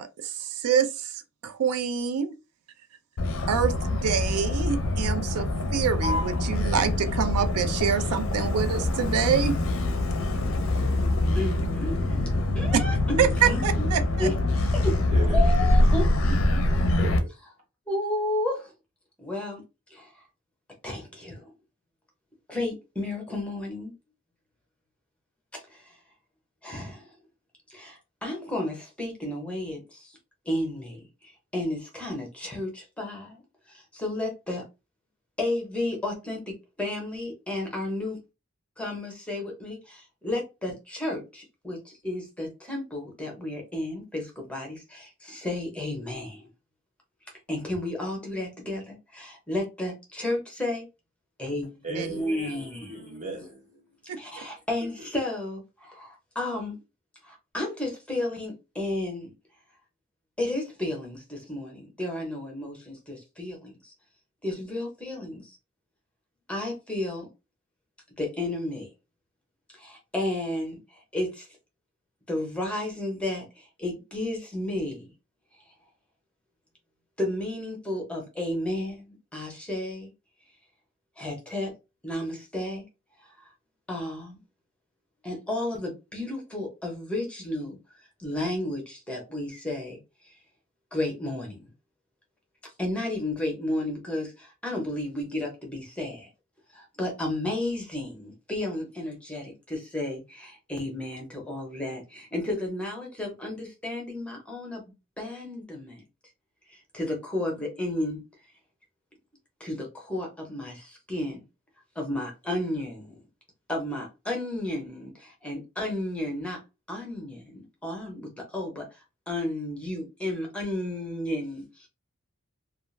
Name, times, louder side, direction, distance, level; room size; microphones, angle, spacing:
voice 1, 0.0-2.3 3.5-9.5 13.2-14.3 52.0-52.1 54.1-54.2, right 7 dB, 85° right, 0.4 m, -26 dB
Motor vehicle (road), 3.2-17.2, left 1 dB, 60° left, 0.5 m, -24 dB
voice 2, 11.3-15.0 15.3-17.0 17.9-18.7 19.2-19.6 19.9-20.2 20.8-21.5 22.5-23.9 25.5-26.0 26.6-27.1 27.7-30.2 30.5-33.4 33.7-34.6 35.4-38.2 38.8-46.5 47.5-50.9 51.4-51.6 51.9-52.8 54.2-56.8 57.2-59.3 60.4-63.9 64.4-65.6 66.5-67.3 68.2-68.9 69.7-71.5 72.3-75.1 77.2-80.1 81.2-81.7 82.0-82.8 83.4-83.5 83.9-84.4 85.2-87.8 88.2-90.3 90.9-91.7 92.8-96.3 96.7-104.8 105.2-106.0 106.7-108.2 109.6-111.4 112.0-113.1 113.7-116.6 116.9-121.9, left 1 dB, 5° left, 0.7 m, -33 dB
voice 3, 14.8-16.3 17.0-17.3 51.8-54.0 54.8-55.1, right 1 dB, 30° right, 0.8 m, -39 dB
2.3 x 2.1 x 3.1 m
head